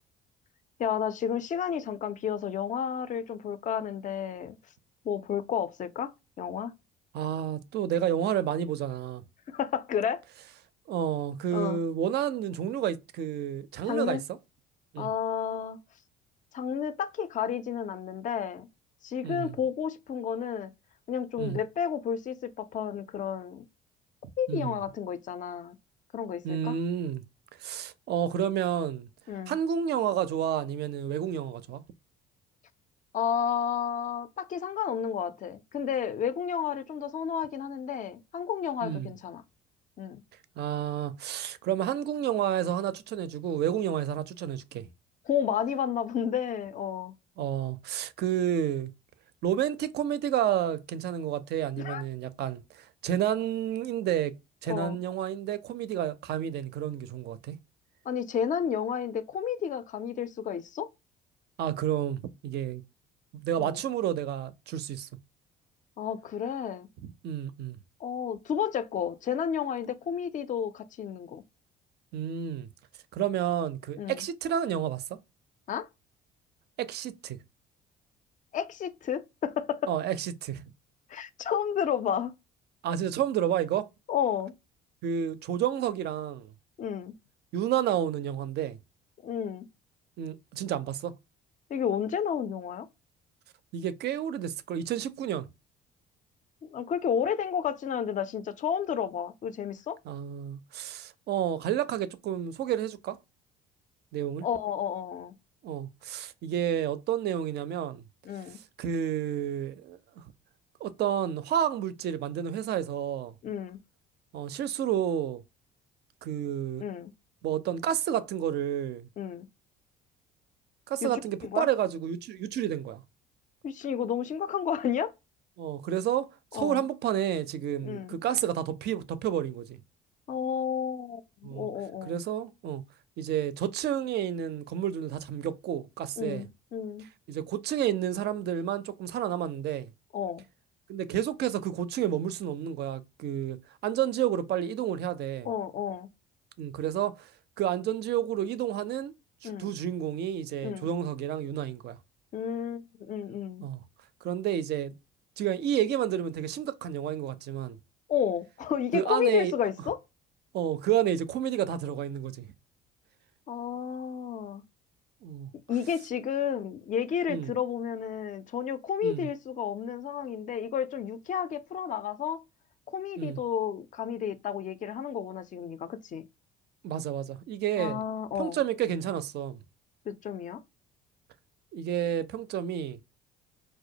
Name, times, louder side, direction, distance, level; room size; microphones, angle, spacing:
voice 1, 0.8-4.6 5.0-6.1 6.4-6.7 9.5-10.2 11.5-11.8 13.9-14.2 15.0-15.8 16.5-18.7 19.0-20.7 21.1-23.6 24.4-25.8 26.1-26.8 29.3-29.6 33.1-39.4 40.0-40.2 45.3-47.1 51.8-52.0 54.7-55.0 58.1-60.9 63.6-63.8 66.0-66.9 68.0-71.4 74.0-74.3 75.7-75.9 78.5-79.9 81.1-82.3 84.1-84.5 86.8-87.1 89.2-89.7 91.7-92.9 96.6-100.0 104.4-105.3 108.2-108.6 113.4-113.8 116.8-117.1 119.2-119.5 121.0-121.1 121.4-121.7 123.6-125.1 126.5-126.8 127.8-128.2 130.3-132.2 136.2-137.1 140.1-140.4 145.4-146.1 149.4-149.7 150.6-150.9 152.3-153.6 158.1-160.0 163.5-164.6 165.7-172.4 172.9-176.2 177.8-178.6 180.1-180.6, left 8 dB, 40° left, 0.4 m, -31 dB
voice 2, 7.1-9.2 10.9-14.2 14.9-15.1 19.2-19.6 21.4-21.6 24.5-24.8 26.4-27.2 27.6-29.1 29.5-31.8 38.8-39.1 40.6-44.9 47.4-48.9 49.4-54.3 54.6-57.6 61.6-62.8 63.3-65.1 67.0-67.8 72.1-72.7 73.1-75.2 76.8-77.4 79.9-80.6 82.8-83.9 85.0-86.5 87.5-88.8 90.2-91.1 93.7-95.5 100.1-103.2 104.1-104.5 105.6-108.0 108.5-110.2 110.8-113.3 114.3-115.4 116.2-116.8 117.4-119.1 120.9-123.0 125.6-129.8 131.4-131.7 132.1-132.8 133.2-136.4 137.3-139.9 140.9-143.6 143.8-145.5 146.6-147.3 147.6-149.1 149.4-152.0 153.6-153.8 154.2-154.9 155.4-157.8 158.9-159.5 160.5-162.5 165.2-165.5 167.3-167.5 169.0-169.3 173.2-173.4 176.8-178.0 178.4-179.6 181.7-183.0, right 10 dB, 50° right, 0.4 m, -30 dB
2.2 x 2.1 x 2.7 m
hypercardioid pair, 65°, 21 cm